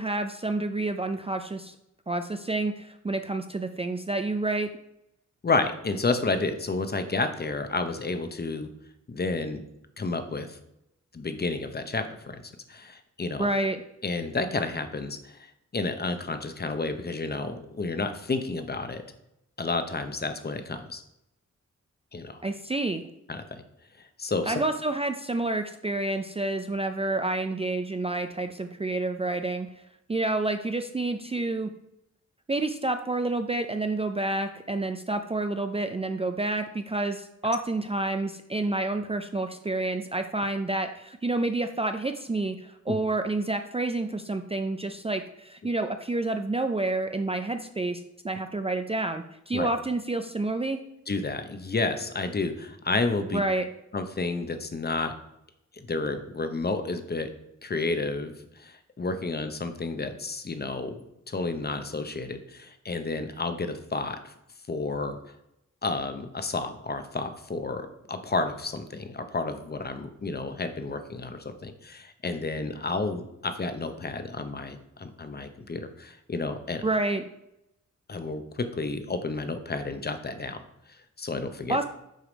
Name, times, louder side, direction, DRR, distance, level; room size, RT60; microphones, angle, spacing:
voice 1, 0.0-1.7 2.1-4.7 13.4-13.8 22.4-23.0 24.5-29.7 30.1-31.7 32.5-50.8 53.3-53.7 76.8-77.2 81.7-81.8, right 2 dB, 20° right, 7 dB, 0.4 m, -29 dB
voice 2, 5.4-8.7 9.1-9.6 10.0-10.6 11.1-13.5 14.0-19.0 19.6-21.0 22.1-22.4 23.3-23.6 24.0-24.5 42.9-43.0 49.5-49.7 51.1-53.4 53.9-55.1 55.7-57.3 57.6-61.0 61.3-64.3 64.7-65.2 65.8-76.8 78.1-80.6 80.9-81.8, left 3 dB, 35° left, 8 dB, 0.7 m, -31 dB
6.5 x 4.8 x 5.1 m, 0.81 s
wide cardioid pair, 110°, 30 cm